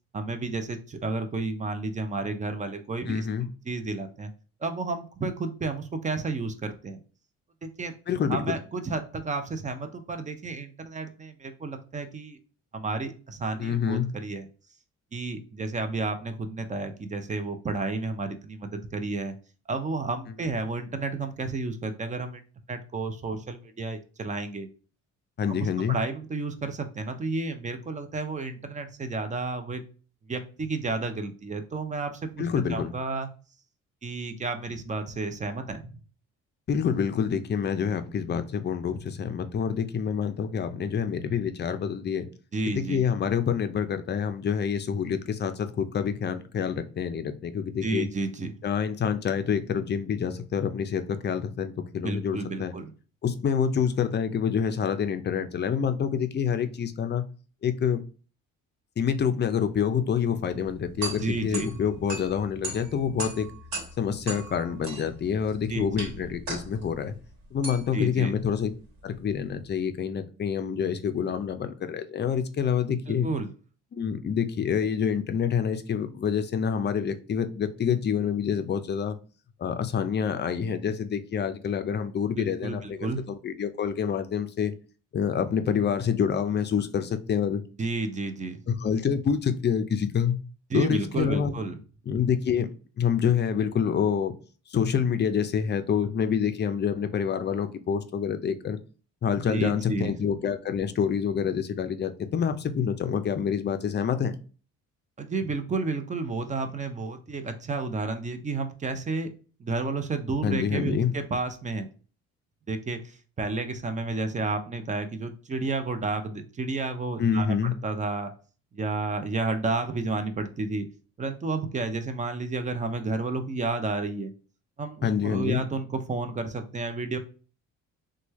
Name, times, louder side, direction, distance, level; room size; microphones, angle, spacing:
voice 1, 0.1-4.3 4.6-7.0 7.6-7.9 8.3-12.4 12.7-14.5 15.1-19.4 19.7-22.4 22.7-24.7 25.5-29.8 30.3-33.3 34.0-35.9 42.5-43.0 47.8-48.6 52.0-52.9 61.2-61.8 65.7-66.2 67.9-68.3 73.1-73.5 82.4-83.3 87.8-88.6 90.7-91.8 99.5-100.1 105.2-109.3 109.6-111.9 112.7-118.3 118.7-120.9 121.2-124.3 124.8-127.2, right 3 dB, 25° right, 0.5 m, -31 dB
voice 2, 3.1-3.5 8.1-8.6 13.6-14.1 25.4-26.0 32.4-32.9 36.7-42.3 42.7-48.1 48.6-52.7 53.2-57.3 57.6-58.0 59.0-63.5 64.0-67.1 67.5-68.7 69.0-73.3 73.9-79.1 79.6-83.0 83.3-84.7 85.1-87.6 88.7-90.4 90.7-91.5 92.1-92.7 93.0-94.3 94.7-98.8 99.2-104.3 110.4-111.1 117.2-117.7 125.0-125.6, left 7 dB, 35° left, 0.4 m, -27 dB
sound 1, 60.5-69.7, right 2 dB, 65° right, 1.3 m, -39 dB
3.1 x 2.2 x 3.0 m
cardioid pair, 90°, 30 cm